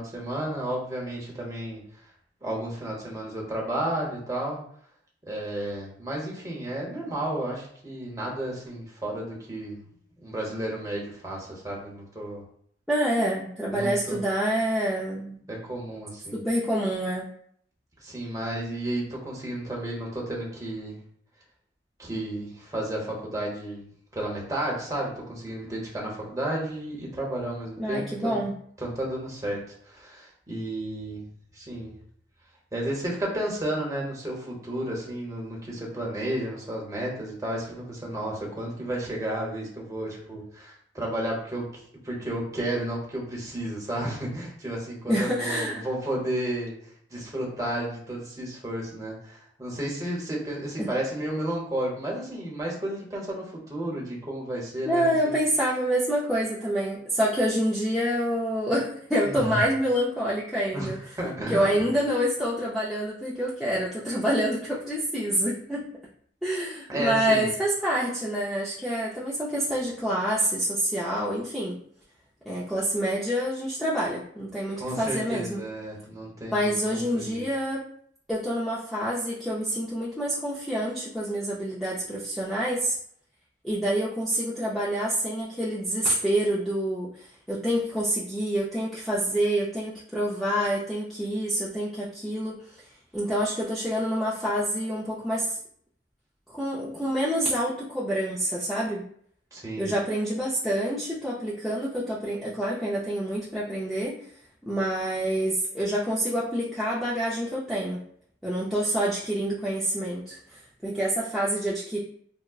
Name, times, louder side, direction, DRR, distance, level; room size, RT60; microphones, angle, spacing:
voice 1, 0.0-1.8 2.4-4.6 5.2-9.8 10.2-12.4 13.7-14.2 15.5-16.4 18.0-21.0 22.0-23.9 24.1-28.4 28.8-29.6 29.9-31.3 31.5-31.9 32.7-46.7 47.1-55.3 59.2-59.6 60.7-61.8 66.9-67.5 74.8-77.4 99.5-99.9, right 1 dB, 20° right, -2 dB, 0.8 m, -32 dB
voice 2, 12.9-15.4 16.3-17.3 27.8-28.5 45.1-45.8 50.8-50.9 54.9-61.0 61.5-65.9 66.4-71.8 72.5-75.6 76.5-77.8 78.3-83.0 83.6-92.8 93.1-95.6 96.5-99.1 99.8-104.2 104.7-108.0 108.4-112.0, right 1 dB, ahead, -9 dB, 0.4 m, -27 dB
4.5 x 2.1 x 2.4 m, 0.63 s
head